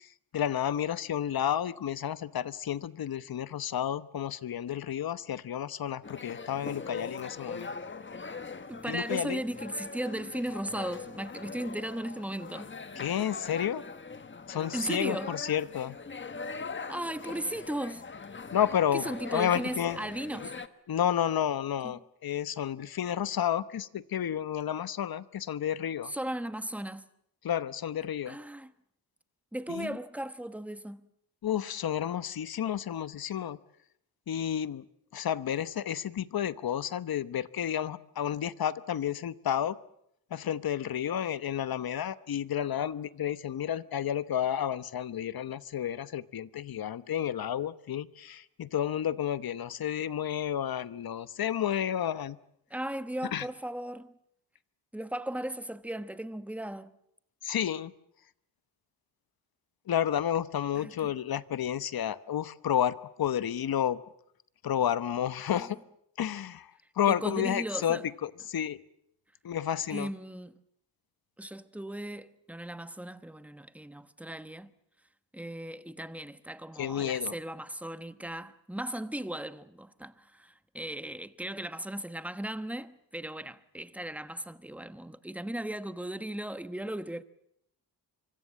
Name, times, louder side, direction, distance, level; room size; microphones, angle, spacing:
voice 1, 0.3-7.7 8.9-9.4 13.0-13.8 14.5-16.0 18.5-20.0 20.9-26.1 27.4-28.4 29.7-29.9 31.4-33.6 34.3-34.8 35.1-39.8 40.3-52.4 53.3-53.5 57.4-57.9 59.9-64.0 64.6-65.8 66.2-66.7 67.0-68.8 69.4-70.1 76.8-77.4, left 10 dB, 60° left, 1.0 m, -31 dB
sound 1, 6.0-20.7, left 4 dB, 30° left, 1.4 m, -42 dB
voice 2, 8.7-12.7 14.7-15.3 16.9-18.0 18.9-20.6 21.8-21.9 26.0-27.1 28.2-28.7 29.5-31.1 52.7-54.1 54.9-56.9 60.8-61.1 65.5-65.7 67.1-68.1 69.9-70.5 71.4-74.7 75.3-87.2, right 1 dB, 5° right, 1.1 m, -37 dB
25.0 x 24.0 x 7.5 m
cardioid pair, 100°, 40 cm